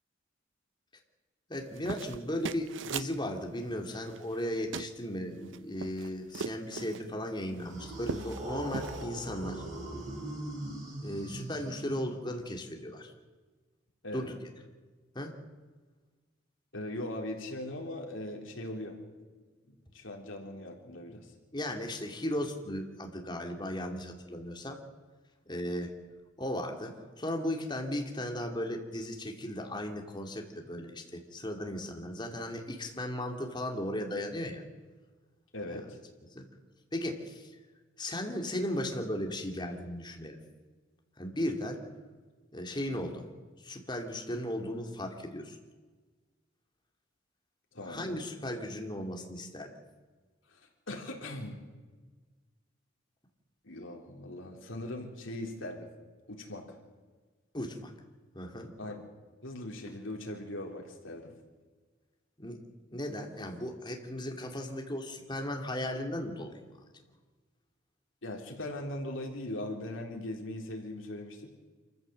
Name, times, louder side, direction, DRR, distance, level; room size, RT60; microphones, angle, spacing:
voice 1, 1.5-9.6 11.0-13.1 14.1-14.3 15.1-15.3 21.5-24.8 25.5-25.9 26.4-34.6 35.6-35.8 36.3-36.4 36.9-37.5 38.0-40.4 41.2-41.8 42.5-43.3 43.6-45.6 47.8-49.7 57.5-57.9 58.3-58.7 62.4-62.6 62.9-66.6, left 1 dB, 20° left, 3 dB, 2.5 m, -36 dB
sound 1, 1.5-3.1 4.0-4.5 4.7-4.9 5.4-7.0 7.5-7.6 8.0-8.4 8.7-9.0, right 5 dB, 65° right, 0.6 m, -39 dB
sound 2, 7.6-12.4, right 1 dB, 40° right, 5.6 m, -41 dB
voice 2, 14.0-14.4 16.7-19.0 19.7-21.3 35.5-36.0 47.7-48.2 50.5-51.6 53.6-55.9 56.3-56.8 58.8-59.1 59.4-61.4 68.2-71.5, left 1 dB, 75° left, 1 dB, 3.7 m, -40 dB
26.0 x 14.5 x 7.6 m, 1.4 s
head